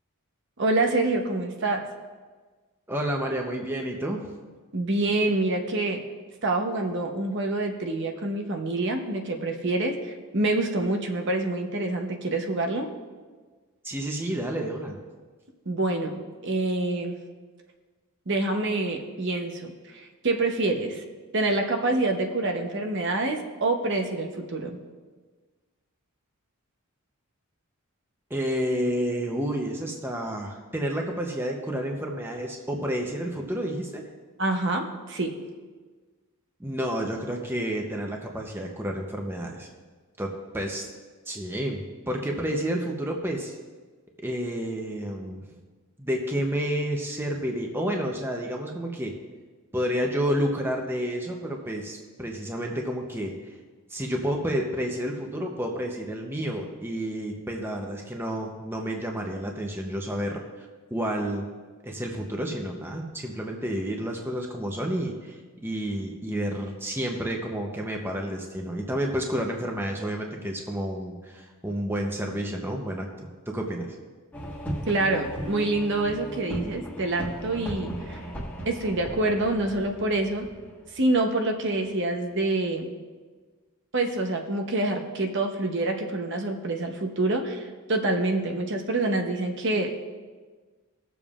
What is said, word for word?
Hola Sergio, ¿cómo estás? Hola María, muy bien. ¿Y tú? Bien, mira que estaba jugando un juego de trivia con mi familia, de qué prefieres. Me gustó mucho, me pareció muy interesante. ¿Quieres jugarlo? Sí, sí, sí, dale de una. Bueno, eh, déjame pienso. ¿Qué prefieres? ¿Tener la capacidad de curar enfermedades o predecir el futuro? Eh, uy, esa está. Tener la capacidad de curar enfermedades o predecir el futuro, dijiste. Ajá, sí. No, yo creo que tener la capacidad de curar enfermedades. To- Pues sí, porque predecir el futuro, pues, eh, ¿de qué me serviría? O bueno, o sea, digamos como que podría yo lucrar de eso, pero pues precisamente como que si yo puedo pre- predecir el futuro, puedo predecir el mío y pues la verdad es que no, no me llamaría la atención yo saber cuál es el futuro, sino nada, simplemente vivir las cosas como son y, y, y ver siempre como qué me depara el destino. Y también pues curar enfermedades, obviamente que es como un, un buen servicio, ¿no? Un buen acto. ¿Tú qué opinas? Claro, muy lindo eso que dices del acto y estoy de acuerdo, no solo por eso, sino por lo que decías de pues, o sea, como que dejar que todo fluyera, que fuera una sorpresa al futuro. Totalmente. Muchas personas dicen que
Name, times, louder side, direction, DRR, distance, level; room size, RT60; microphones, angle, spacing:
voice 1, 0.6-1.8 4.7-6.0 6.4-12.9 15.7-17.2 18.3-21.0 21.3-24.8 34.4-35.3 74.9-78.2 78.7-80.5 80.9-82.9 83.9-89.9, right 2 dB, 55° right, 3 dB, 0.9 m, -26 dB
voice 2, 2.9-4.2 13.8-15.0 28.3-34.0 36.6-39.7 40.2-40.9 41.3-43.6 44.2-45.4 46.0-49.1 49.7-53.3 53.9-61.5 61.8-74.0, equal, 10° right, 1 dB, 0.7 m, -30 dB
sound 1, 74.3-81.8, right 1 dB, 10° left, 1.4 m, -37 dB
19.5 x 7.0 x 2.4 m, 1.4 s
head